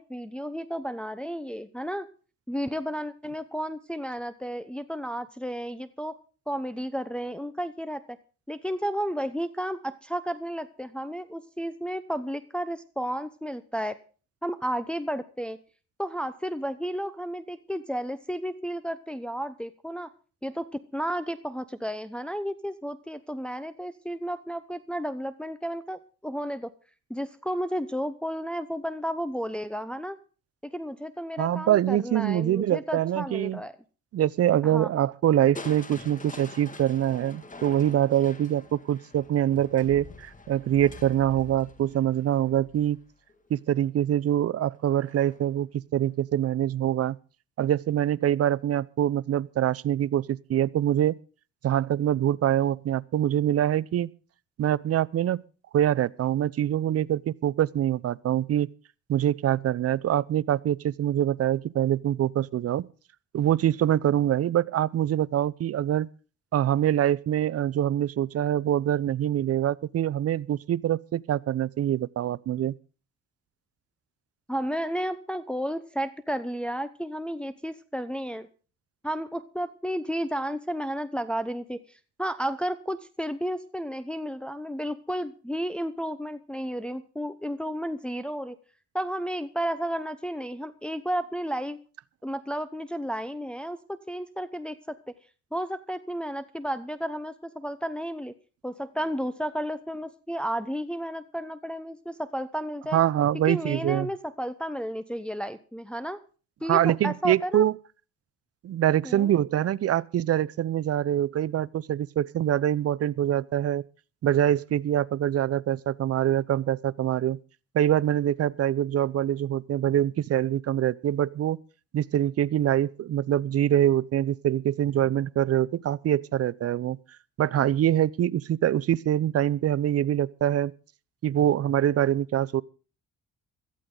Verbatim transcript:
Video ही तो बना रहे हैं ये, है ना? वीडियो बनाने में कौन सी मेहनत है, ये तो नाच रहे हैं, ये तो कॉमेडी कर रहे हैं, उनका ये रहता है। लेकिन जब हम वही काम अच्छा करने लगते हैं, हमें उस चीज में पब्लिक का रिस्पॉन्स मिलता है, हम आगे बढ़ते हैं, तो हाँ फिर वही लोग हमें देख के जेलेसी भी फील करते हैं, यार देखो ना ये तो कितना आगे पहुंच गए, है ना? ये चीज होती है। तो मैंने तो इस चीज में अपने आप को इतना डेवलपमेंट किया, मैंने कहा होने दो, जिसको मुझे जो बोलना है वो बंदा वो बोलेगा, है ना? लेकिन मुझे तो मेरा हाँ, काम पर ये करना चीज है, मुझे भी मुझे तो लगता है ना अच्छा कि मिल रहा है। जैसे अगर हाँ आपको लाइफ में कुछ ना कुछ अचीव करना है, तो वही बात आ जाती है कि आपको खुद से अपने अंदर पहले क्रिएट करना होगा, आपको समझना होगा कि किस तरीके से जो आपका वर्क लाइफ है वो किस तरीके से मैनेज होगा। अब जैसे मैंने कई बार अपने आप को मतलब तराशने की कोशिश की है, तो मुझे जहाँ तक मैं ढूंढ पाया हूँ अपने आप को, मुझे मिला है कि मैं अपने आप में ना खोया रहता हूँ, मैं चीज़ों को लेकर के फोकस नहीं हो पाता हूँ कि मुझे क्या करना है। तो आपने काफ़ी अच्छे से मुझे बताया कि पहले तुम फोकस हो जाओ, तो वो चीज़ तो मैं करूँगा ही। बट आप मुझे बताओ कि अगर अ, हमें लाइफ में अ, जो हमने सोचा है वो अगर नहीं मिलेगा, तो फिर हमें दूसरी तरफ से क्या करना चाहिए, ये बताओ आप मुझे। हमने अपना गोल सेट कर लिया कि हमें ये चीज करनी है, हम उसमें अपनी जी जान से मेहनत लगा देनी चाहिए। हाँ अगर कुछ फिर भी उसमें नहीं मिल रहा, हमें बिल्कुल भी इम्प्रूवमेंट नहीं हो रही, इम्प्रूवमेंट जीरो हो रही, तब हमें एक बार ऐसा करना चाहिए, नहीं हम एक बार अपनी लाइफ मतलब अपनी जो लाइन है उसको चेंज करके देख सकते हैं। हो सकता है इतनी मेहनत के बाद भी अगर हमें उसमें सफलता नहीं मिली, हो सकता है हम दूसरा कर ले, उसमें हमें उसकी आधी ही मेहनत करना पड़े, हमें उसमें सफलता मिल जाए। हाँ हाँ, क्योंकि वही चीज़ मेन है है। हमें सफलता मिलनी चाहिए लाइफ में, है ना? कि हाँ, हो लेकिन ऐसा होता एक है तो ना। डायरेक्शन भी हम्म। होता है ना कि आप किस डायरेक्शन में जा रहे हो। कई बार तो सेटिस्फेक्शन ज्यादा इंपॉर्टेंट हो जाता है, बजाय इसके कि आप अगर ज्यादा पैसा कमा रहे हो या कम पैसा कमा रहे हो। कई बार मैंने देखा है प्राइवेट जॉब वाले जो होते हैं, भले उनकी सैलरी कम रहती है, बट वो जिस तरीके की लाइफ मतलब जी रहे होते हैं, जिस तरीके से इंजॉयमेंट कर रहे होते हैं, काफी अच्छा रहता है वो। बट हाँ ये है कि उसी उसी सेम टाइम पे हमें ये भी लगता है कि वो हमारे बारे में क्या सोच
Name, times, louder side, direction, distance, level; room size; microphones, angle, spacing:
voice 1, 0.0-2.1 2.5-6.2 6.5-8.2 8.5-14.0 14.4-15.6 16.0-20.1 20.4-26.7 27.1-30.2 30.6-33.8 34.6-34.9 74.5-78.5 79.0-88.6 88.9-91.8 92.2-95.0 95.5-98.3 98.6-103.0 103.5-106.2 106.6-107.6 109.0-109.3, equal, 5° left, 0.9 m, -32 dB
voice 2, 31.4-33.6 34.1-43.0 43.5-47.2 47.6-51.2 51.6-54.1 54.6-55.4 55.7-58.7 59.1-62.9 63.3-66.1 66.5-72.7 102.9-104.1 106.7-107.7 108.6-113.8 114.2-117.4 117.7-121.6 121.9-127.0 127.4-130.7 131.2-132.6, right 11 dB, 50° right, 0.6 m, -24 dB
Crushing, 35.5-43.5 45.1-45.6 46.1-46.2, left 3 dB, 25° left, 2.1 m, -46 dB
17.0 x 14.0 x 3.9 m
cardioid pair, 90°, 30 cm